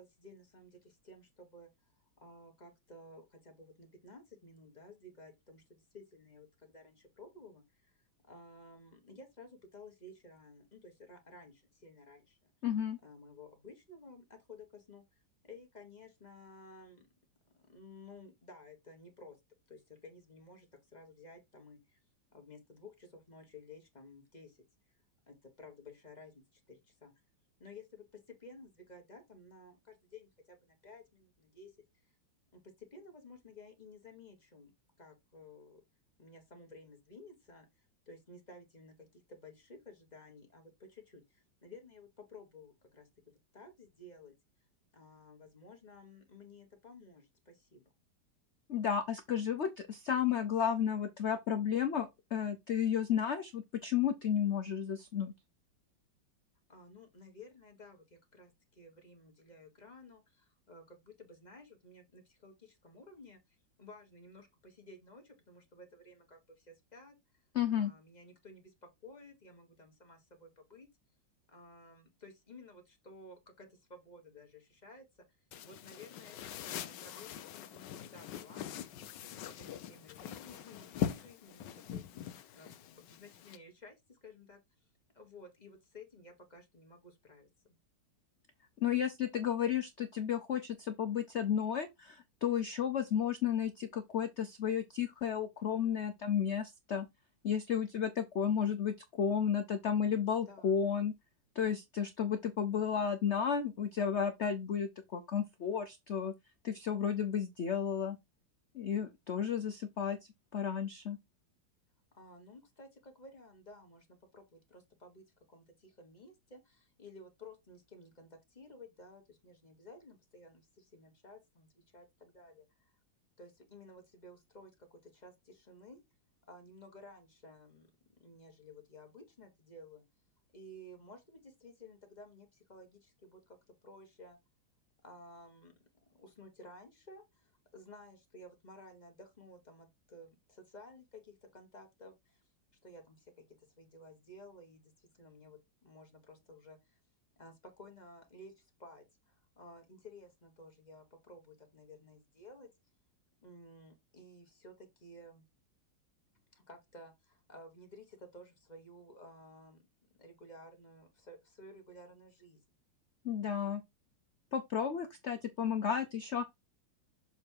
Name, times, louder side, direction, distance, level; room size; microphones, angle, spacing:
voice 1, 0.0-1.7 2.2-8.0 8.2-12.5 13.0-17.1 17.5-19.4 19.7-22.0 22.3-24.6 25.3-27.1 27.6-31.8 32.0-32.1 32.5-34.7 35.0-35.8 36.2-43.1 43.5-44.3 44.9-47.9 56.7-67.1 67.7-70.9 71.5-75.1 75.6-78.7 78.9-82.1 82.5-84.6 85.1-87.5 100.5-100.8 112.1-122.9 123.4-126.0 126.5-130.0 130.5-134.4 135.0-135.7 136.1-142.4 142.8-147.0 147.4-152.7 153.4-155.4 156.5-159.8 160.1-162.6, left 2 dB, 25° left, 1.5 m, -55 dB
voice 2, 12.6-13.0 48.7-55.3 67.5-67.9 88.8-97.1 97.4-101.1 101.6-106.3 106.6-108.2 108.7-110.2 110.5-111.2 163.2-163.8 164.5-166.4, left 8 dB, 90° left, 0.6 m, -33 dB
sound 1, 75.5-83.6, left 9 dB, 70° left, 1.3 m, -42 dB
6.9 x 3.3 x 4.6 m
omnidirectional pair, 2.1 m